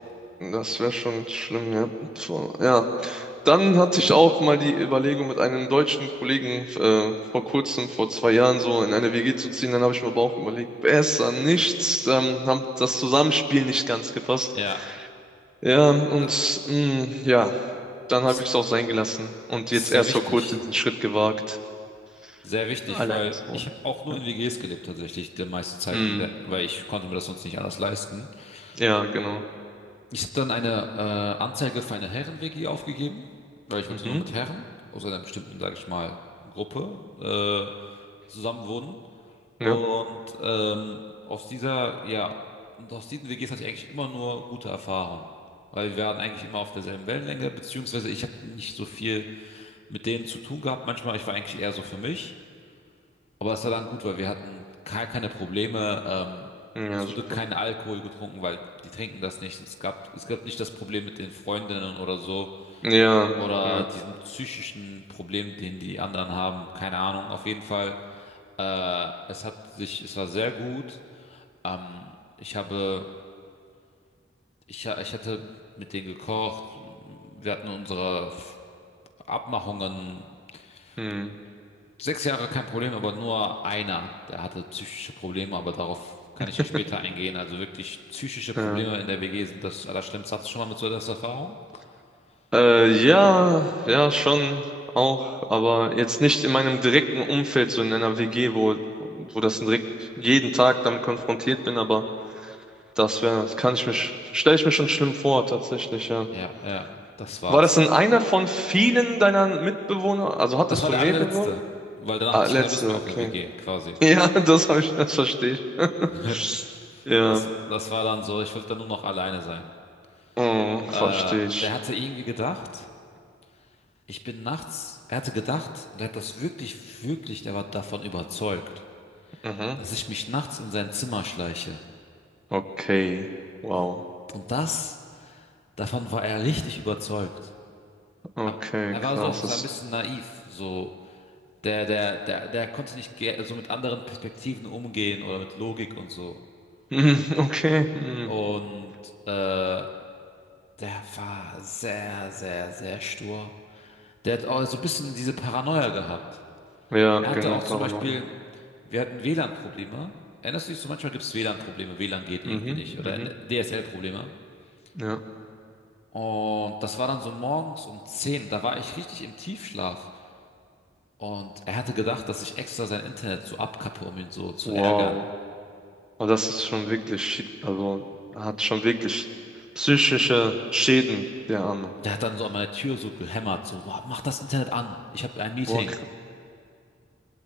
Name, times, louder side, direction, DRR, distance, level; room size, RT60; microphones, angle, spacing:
voice 1, 0.4-1.9 2.1-14.5 15.6-17.6 18.1-21.6 22.9-23.2 23.5-23.6 25.9-26.2 28.8-29.4 34.0-34.2 39.6-39.8 56.8-57.2 62.8-63.3 63.6-63.8 81.0-81.3 88.6-88.8 92.5-94.6 94.9-98.8 99.1-102.0 102.5-102.6 103.0-106.3 107.5-111.5 112.3-113.3 114.0-115.9 116.3-116.6 117.1-117.4 120.4-121.7 129.4-129.8 132.5-133.3 133.6-134.0 138.4-139.6 146.9-148.3 156.9-158.0 162.5-163.3 164.9-165.2 174.7-175.2 176.2-178.0 178.3-179.3 179.8-181.9 185.7-186.0, equal, 5° right, 6 dB, 1.2 m, -22 dB
voice 2, 19.7-20.6 22.4-28.8 30.1-33.2 33.7-34.6 34.9-36.2 36.4-38.0 38.3-39.0 39.6-42.4 42.8-45.3 45.7-52.3 53.4-56.5 57.0-58.6 58.9-62.9 63.4-73.0 74.7-75.5 75.8-78.5 79.3-80.2 80.5-81.0 82.0-91.8 106.3-106.9 107.2-107.8 110.7-111.6 112.0-114.0 116.1-116.4 116.6-119.7 120.9-122.9 124.1-128.6 129.3-131.8 133.7-133.9 134.3-135.5 135.8-137.5 138.4-138.6 138.9-140.9 141.6-146.3 148.3-149.9 150.8-156.4 157.2-158.3 158.9-160.1 160.4-164.3 166.1-170.1 171.2-175.2 182.0-186.0, left 3 dB, 35° left, 8 dB, 0.9 m, -31 dB
28.0 x 22.5 x 8.4 m, 2.3 s
head